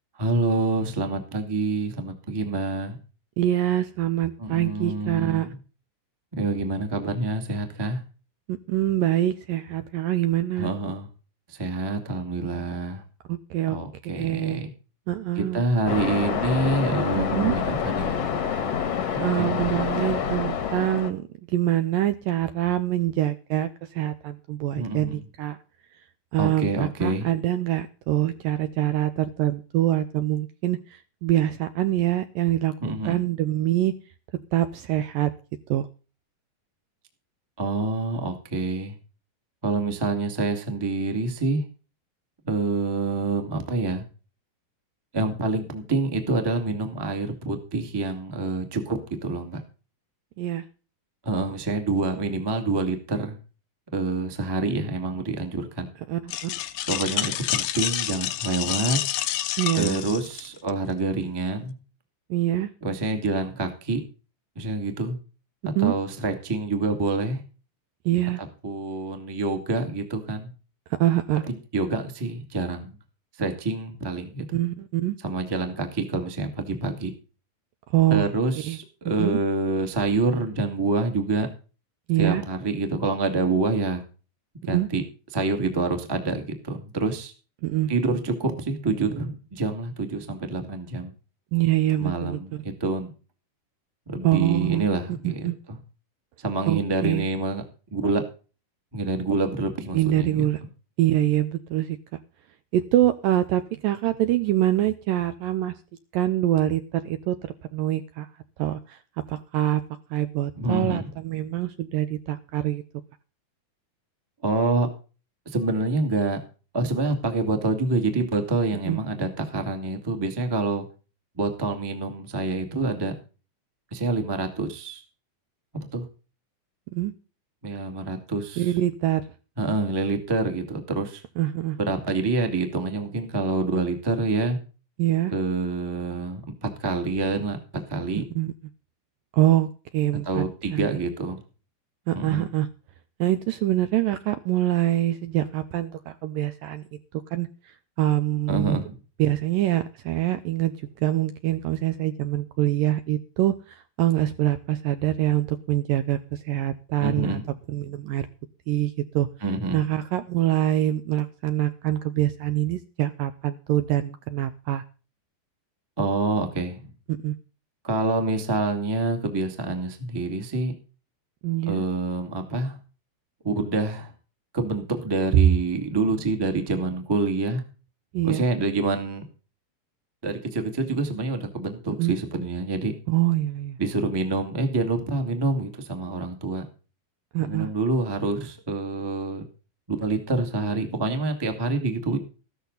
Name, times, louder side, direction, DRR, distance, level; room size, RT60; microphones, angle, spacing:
voice 1, 0.2-3.0 4.4-5.6 6.4-8.0 10.6-11.1 11.5-13.0 13.7-14.7 15.3-18.1 19.1-19.8 24.7-25.2 26.4-27.3 32.8-33.2 37.6-38.9 39.6-41.6 42.4-44.0 45.1-49.6 51.2-53.4 53.9-55.9 56.9-59.0 59.7-61.7 62.8-64.0 64.5-65.2 65.6-67.4 68.4-70.5 71.5-72.9 73.4-74.6 75.2-77.1 78.1-81.5 82.2-84.0 84.6-85.0 85.3-87.3 87.9-91.1 92.0-92.5 92.8-93.1 94.1-95.8 96.4-98.2 98.9-100.5 110.6-111.1 114.4-114.9 115.4-116.4 116.7-120.8 121.4-123.1 123.9-125.0 125.9-126.0 127.6-128.8 129.6-131.2 131.8-134.6 135.3-138.2 140.2-141.4 142.1-142.5 148.5-149.0 157.0-157.4 159.4-159.8 166.0-166.9 167.8-170.7 171.7-172.8 173.4-174.1 174.5-177.6 178.2-179.2 180.2-182.9 183.8-186.6 187.4-189.4 189.9-192.2, right 3 dB, 15° right, 5 dB, 0.9 m, -27 dB
voice 2, 3.4-5.5 8.5-10.7 13.3-13.8 14.2-14.6 15.1-15.6 17.2-17.6 19.2-21.2 21.5-25.6 26.3-32.7 33.1-33.9 34.5-35.3 35.7-35.9 50.4-50.6 56.1-56.6 59.6-60.0 62.3-62.7 65.8-65.9 68.1-68.4 71.0-71.4 74.5-75.2 77.9-78.2 78.7-78.8 79.2-79.4 82.1-82.4 84.7-84.9 87.6-87.9 91.5-92.4 94.2-94.9 95.2-95.5 96.7-97.3 99.9-100.6 101.0-102.0 102.7-105.7 106.1-107.4 107.7-108.3 108.6-109.0 109.3-109.8 110.1-112.8 118.9-119.0 126.9-127.1 128.6-129.2 131.4-131.8 135.0-135.3 138.4-138.5 139.3-140.4 140.7-140.9 142.1-142.7 143.2-146.8 147.3-147.5 148.0-148.8 149.2-150.7 151.0-157.4 157.7-158.3 158.7-159.3 159.7-164.8 167.2-167.4 171.4-171.8 178.1-178.4 182.0-182.2 183.1-183.8 187.3-187.7, right 14 dB, 75° right, 10 dB, 2.1 m, -24 dB
Waves surf, 15.9-21.1, left 7 dB, 55° left, 1.8 m, -27 dB
sound 1, 56.3-60.7, left 12 dB, 70° left, 2.1 m, -28 dB
14.5 x 13.0 x 4.0 m, 0.35 s
omnidirectional pair, 4.7 m